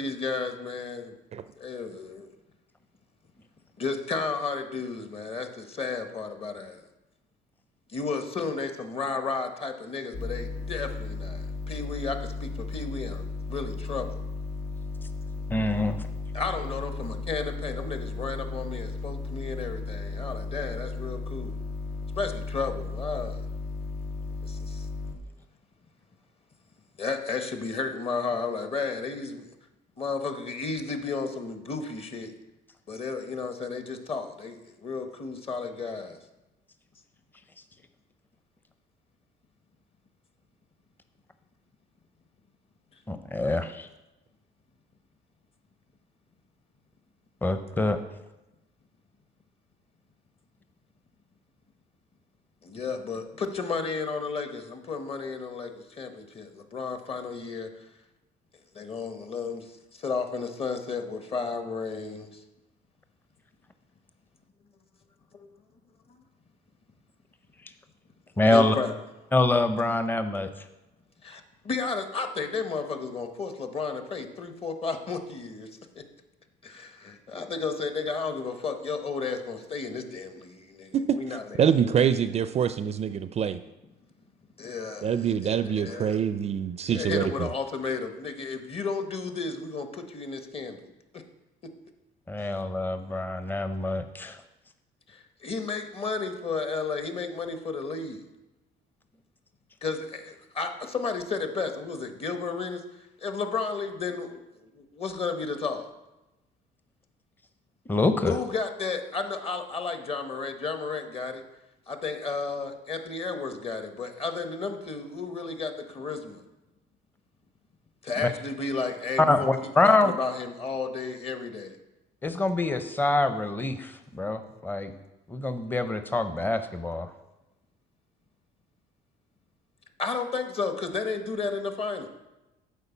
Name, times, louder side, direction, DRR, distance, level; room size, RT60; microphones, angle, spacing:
voice 1, 0.0-1.2 1.6-2.3 3.8-6.8 7.9-14.2 16.3-21.5 22.2-23.4 24.4-24.9 27.0-29.5 30.0-32.3 32.9-36.2 52.6-57.9 58.7-62.4 68.5-69.0 71.2-75.7 76.0-76.1 76.6-81.6 84.6-86.2 86.9-91.2 91.6-91.7 92.4-92.5 95.1-98.2 99.8-102.8 103.2-104.4 104.7-105.9 108.3-111.5 111.9-116.4 118.0-121.8 130.0-132.1, left 4 dB, 35° left, 7 dB, 1.1 m, -33 dB
sound 1, 10.1-25.1, left 3 dB, 80° left, 2.1 m, -35 dB
voice 2, 15.5-16.1 43.1-43.9 47.4-48.0 68.4-68.8 69.3-70.5 92.3-94.4 107.9-108.3 118.2-118.3 119.2-120.1 122.2-124.9 125.3-127.1, left 2 dB, 10° left, 9 dB, 0.7 m, -25 dB
voice 3, 80.9-83.6 85.0-87.5, right 8 dB, 40° right, 12 dB, 0.4 m, -25 dB
8.2 x 5.0 x 7.1 m, 0.99 s
cardioid pair, 110°, 17 cm